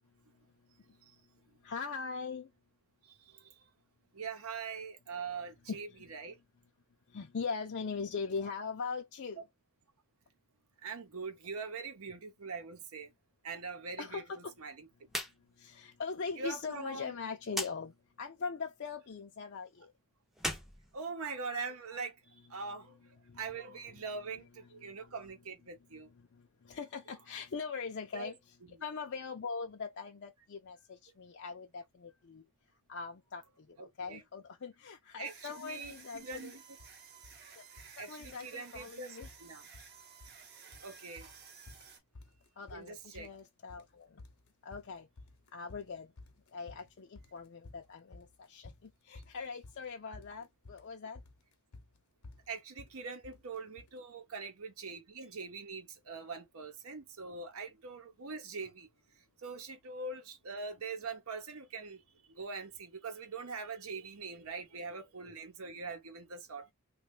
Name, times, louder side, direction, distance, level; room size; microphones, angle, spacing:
voice 1, 1.6-2.5 5.7-5.8 7.1-9.4 14.0-14.5 15.6-17.9 18.2-19.9 23.3-23.6 24.3-24.5 26.7-28.4 28.8-32.4 32.9-33.4 33.8-36.6 38.0-39.3 42.6-44.1 44.6-45.1 45.5-46.1 46.5-48.7 49.1-51.2, left 5 dB, 55° left, 0.5 m, -41 dB
voice 2, 3.0-3.7 4.1-6.4 10.8-13.1 13.4-14.9 16.4-17.1 20.9-26.1 28.1-28.3 28.7-28.8 33.8-34.2 35.2-36.5 38.0-39.6 40.8-41.3 42.7-43.3 52.5-58.9 59.4-62.0 62.3-66.7, right 4 dB, 75° right, 0.8 m, -43 dB
sound 1, 15.0-15.4 15.7-15.8 17.5-17.7 20.3-21.6, equal, ahead, 0.5 m, -38 dB
sound 2, 35.2-42.0, right 6 dB, 50° right, 0.9 m, -54 dB
sound 3, 35.8-36.0 36.3-36.9 37.2-38.0 38.2-38.5 38.7-38.9 39.2-40.0 40.2-40.9 41.2-54.0, left 2 dB, 75° left, 0.9 m, -54 dB
3.1 x 2.3 x 3.2 m
head